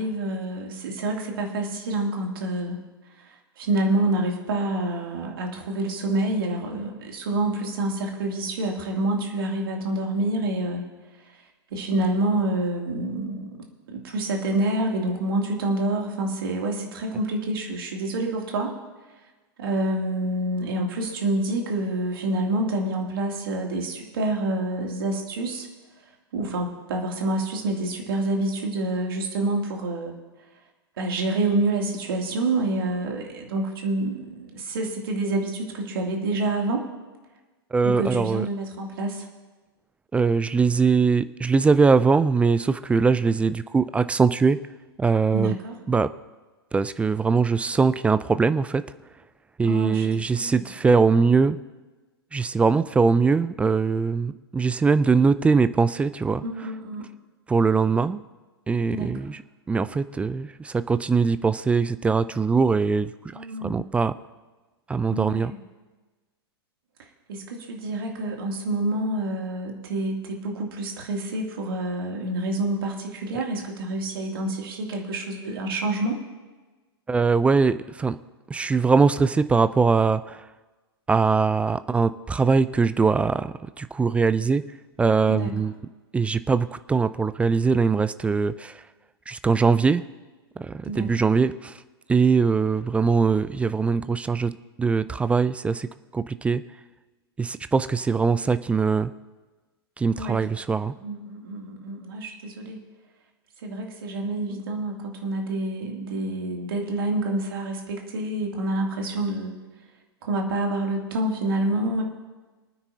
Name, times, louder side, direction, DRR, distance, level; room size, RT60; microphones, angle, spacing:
voice 1, 0.0-2.8 3.2-10.8 11.2-11.4 11.7-13.6 13.9-18.7 19.6-25.7 26.3-30.1 31.0-36.8 37.8-39.3 45.3-45.8 49.6-50.6 56.4-57.1 58.9-59.3 63.3-63.8 65.1-65.6 67.3-76.2 85.3-85.5 90.8-91.1 100.1-100.4 100.7-102.8 103.6-109.6 110.2-112.0, right 2 dB, 60° right, 1 dB, 2.8 m, -27 dB
voice 2, 37.7-38.5 40.1-44.6 45.0-45.6 45.9-46.1 46.7-48.8 49.6-51.6 52.3-56.4 57.5-58.2 58.7-59.4 59.7-64.1 64.9-65.5 77.1-78.2 78.5-80.5 81.1-84.6 85.0-85.7 86.1-88.8 89.3-90.0 90.6-91.8 92.1-94.5 94.8-95.9 96.1-96.6 97.4-99.1 100.0-100.9, right 4 dB, 10° right, 14 dB, 0.4 m, -21 dB
26.5 x 9.7 x 2.8 m, 1.3 s
figure-of-eight pair, 100°, 13 cm